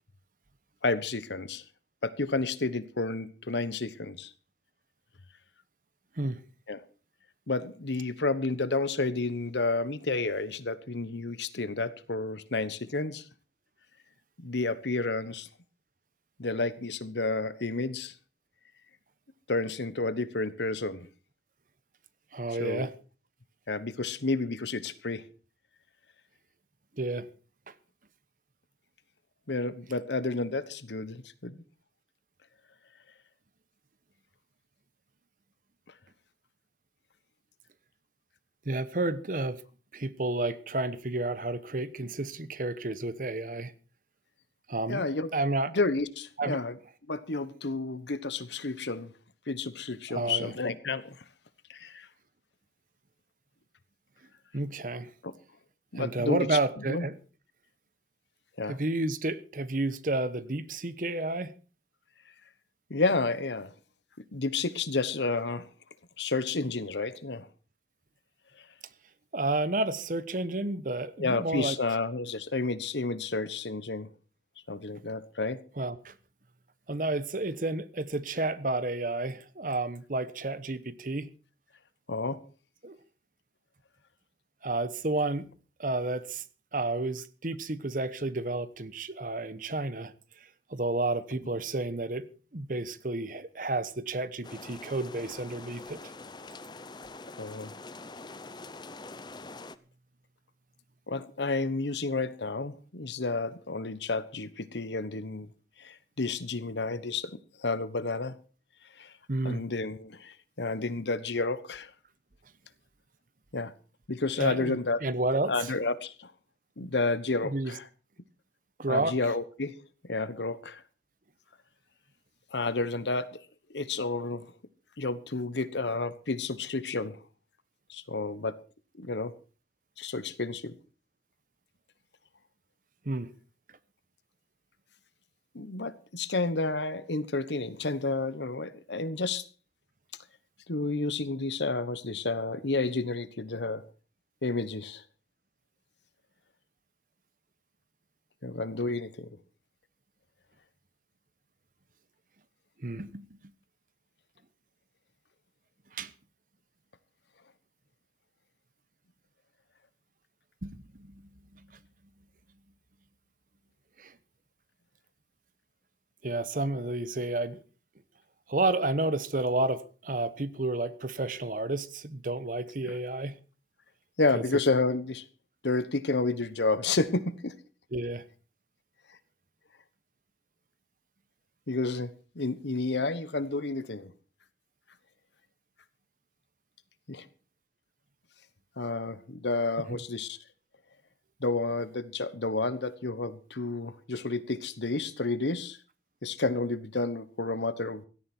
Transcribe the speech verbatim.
five seconds, but you can steady it for to nine seconds. Hmm. Yeah. But the problem, the downside in the Meta A I is that when you extend that for nine seconds, the appearance, the likeness of the image turns into a different person. Oh yeah, So, uh, because maybe because it's free. yeah. Well, but other than that, it's good. It's good. Yeah, I've heard of people like trying to figure out how to create consistent characters with A I. Yeah, Um, you, I'm not. there is. I'm. Yeah, but you have to get a subscription, paid subscription, Uh, something like that. okay. And But uh, though what it's about? Uh, no, yeah, have you used it? Have you used uh, the DeepSeek A I? yeah, yeah. DeepSeek's just a search engine, right? Yeah, Uh, not a search engine, but yeah. more Fish, like uh, what's this image image search engine, something like that, right? well, oh no, it's it's an it's a chatbot A I, um, like ChatGPT. Oh, Uh, it's the one uh, that's uh, it was DeepSeek was actually developed in Ch- uh, in China, although a lot of people are saying that it basically has the ChatGPT code base underneath it. uh, what I'm using right now is that only Chat G P T and then this Gemini, this uh, banana, and Mm. then and then the Grok. Yeah, because other than And, that, and what else? other apps, the Have you Grok, used uh, Grok? G R O K, yeah, Grok. Other than that, it's all you have to get a paid subscription. So, but you know, it's so expensive. Hmm. But it's kind of entertaining. Kind of, you know, I'm just to using this. Uh, what's this? Uh, A I generated uh, images. You can do anything. Hmm. Yeah, some of these A I. A lot. I noticed that a lot of uh, people who are like professional artists don't like the A I Yeah, because because it. uh, this, they're taking away their jobs. Yeah. Because in, in A I, you can do anything. Uh, the what's Mhm. this? The one the, jo- the one that you have to usually takes days, three days. It can only be done for a matter of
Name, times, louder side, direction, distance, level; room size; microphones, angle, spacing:
voice 1, 0.8-1.6 2.0-4.3 6.7-6.8 7.5-13.2 14.4-15.5 16.4-18.1 19.5-21.1 22.6-22.9 23.7-25.2 29.5-31.6 44.9-45.3 45.7-46.7 47.1-49.1 49.5-51.2 51.7-52.1 55.2-55.3 55.9-56.6 56.9-57.1 58.6-58.8 62.9-63.7 64.3-65.7 66.2-67.5 71.2-74.1 74.7-75.6 82.1-82.4 97.4-97.7 101.1-105.5 105.8-108.3 109.0-109.1 109.4-111.9 113.5-113.7 114.1-115.0 115.5-116.3 116.8-117.8 118.9-119.8 120.1-120.8 122.5-123.4 123.7-124.5 125.0-127.2 127.9-128.6 129.0-129.3 130.0-130.7 135.5-139.5 140.7-143.8 144.4-145.0 148.4-149.3 174.2-175.2 175.6-177.5 181.7-182.1 182.3-184.1 187.1-187.3 188.8-190.4 191.4-195.8 196.2-198.0, left 3 dB, 85° left, 1.2 m, -30 dB
voice 2, 22.3-22.9 27.0-27.3 38.6-39.6 39.9-43.7 44.7-45.0 45.3-45.7 46.4-46.6 50.1-50.5 54.5-55.1 55.9-57.1 58.7-61.5 69.3-71.8 75.8-76.1 76.9-81.3 82.8-83.0 84.6-85.5 85.8-86.4 86.7-90.1 90.7-92.3 92.5-96.0 109.3-109.6 114.4-115.7 117.4-117.7 118.8-119.1 133.0-133.3 152.8-153.2 155.9-156.1 160.6-161.2 161.5-161.6 164.0-164.2 166.2-167.6 168.5-173.4 174.3-174.4 177.9-178.3 189.9-190.0, right 2 dB, 50° right, 1.0 m, -31 dB
sound 1, 94.4-99.8, left 3 dB, 25° left, 0.8 m, -45 dB
17.0 x 13.0 x 4.5 m
head